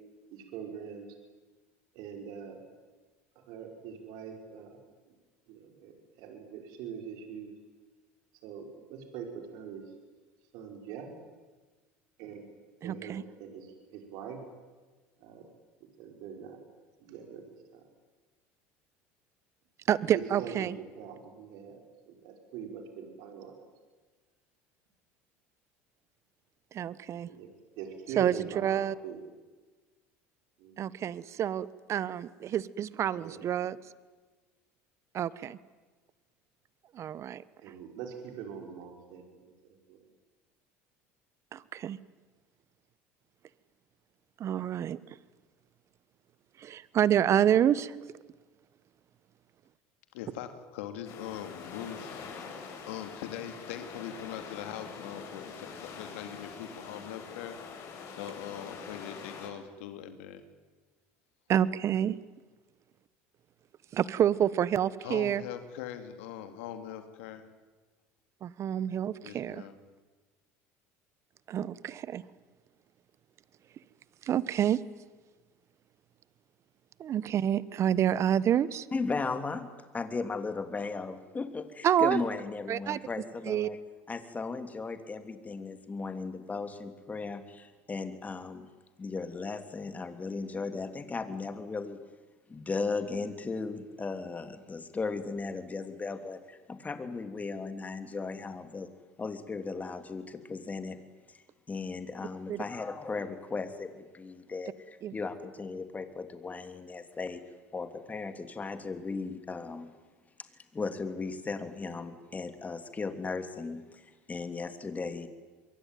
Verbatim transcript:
these programs, and uh, her, his wife, uh, you know, they're having serious issues. So let's pray for Tommy's son Jeff, and, and, okay. and his, his wife, uh, because they're not together at this time. Oh, they're, okay. Yeah, so that's pretty much been finalized. Okay. So it's a drug. Okay, so um, his his problem is drugs. Okay. All right. And let's keep it on the wall. Okay. All right. Are there others? If I go this um um today, thankfully come out to the house um for like you can prove um health care. So um pray that it goes through, amen. Okay. Approval for health care. Home health care, um home health care. For home health care. Okay. Okay. Okay. Are there others? Hey, Vala. I did my little veil. Oh, good morning, everyone. Praise the Lord. I so enjoyed everything this morning, devotion, prayer, and um, your lesson. I really enjoyed that. I think I've never really dug into uh, the stories in that of Jezebel, but I probably will, and I enjoy how the Holy Spirit allowed you to present it. And um, if I had a prayer request, it would be that you all continue to pray for Dwayne as they are preparing to try to re, um, well, to resettle him at uh, skilled nursing. And yesterday,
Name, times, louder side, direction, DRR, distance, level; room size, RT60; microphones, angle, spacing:
voice 1, 0.3-1.1 1.9-2.6 3.4-4.8 5.5-7.5 8.4-8.7 8.9-9.8 10.5-11.1 12.2-12.5 12.8-14.4 15.2-15.4 16.0-16.6 17.0-17.4 17.7-17.8 20.4-23.7 27.2-27.5 27.8-29.2 30.6-30.7 33.1-33.4 37.6-39.5 39.9-40.0, right 7 dB, 70° right, 3 dB, 5.6 m, -43 dB
voice 2, 12.8-13.2 19.9-20.8 26.7-27.3 28.2-28.9 30.8-33.8 35.1-35.6 36.9-37.4 41.5-42.0 44.4-45.0 46.6-47.9 61.5-62.1 63.9-65.4 68.4-69.6 71.5-72.2 74.2-74.8 77.0-78.9 81.8-82.2 82.7-83.0 83.5-83.7 102.5-102.6 105.0-105.1, right 10 dB, 45° right, 18 dB, 1.2 m, -28 dB
voice 3, 50.1-57.6 58.1-60.4 65.0-67.5 69.2-69.7, left 10 dB, 80° left, 8 dB, 2.8 m, -42 dB
sound 1, 51.0-59.5, left 5 dB, 55° left, 7.5 m, -45 dB
voice 4, 78.9-83.8 84.1-88.7 89.0-92.0 92.5-98.9 99.2-101.0 101.3-107.5 107.7-109.9 110.4-110.5 110.7-115.3, left 4 dB, 25° left, 9 dB, 3.2 m, -36 dB
25.5 x 23.0 x 9.4 m, 1.3 s
hypercardioid pair, 85°, 7 cm